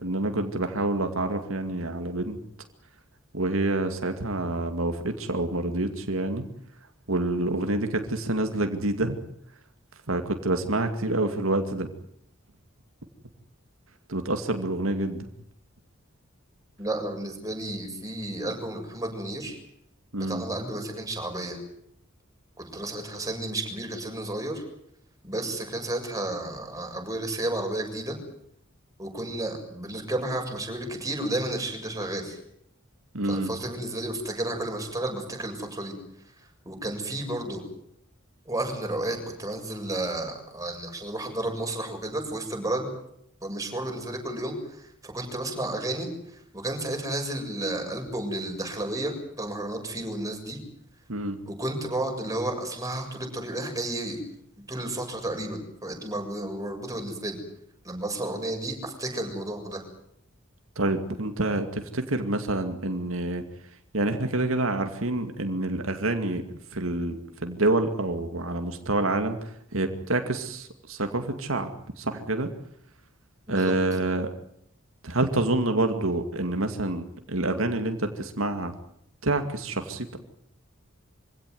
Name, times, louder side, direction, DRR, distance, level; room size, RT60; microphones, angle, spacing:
voice 1, 0.0-2.4 3.3-6.4 7.1-9.2 10.1-11.9 14.1-15.3 20.1-20.4 33.1-33.5 51.1-51.4 60.8-63.4 63.9-71.7 72.0-72.5 73.5-74.3 75.0-77.0 77.3-78.7 79.2-80.2, right 2 dB, 80° right, 6 dB, 2.4 m, -27 dB
voice 2, 16.8-19.6 20.2-21.6 22.6-24.6 25.2-28.2 29.0-32.4 33.2-35.9 36.4-37.6 38.5-42.9 43.4-50.6 51.5-54.2 54.7-57.4 57.8-59.8 73.5-73.7, right 1 dB, 15° right, 2 dB, 7.3 m, -32 dB
25.5 x 17.0 x 9.7 m, 0.73 s
head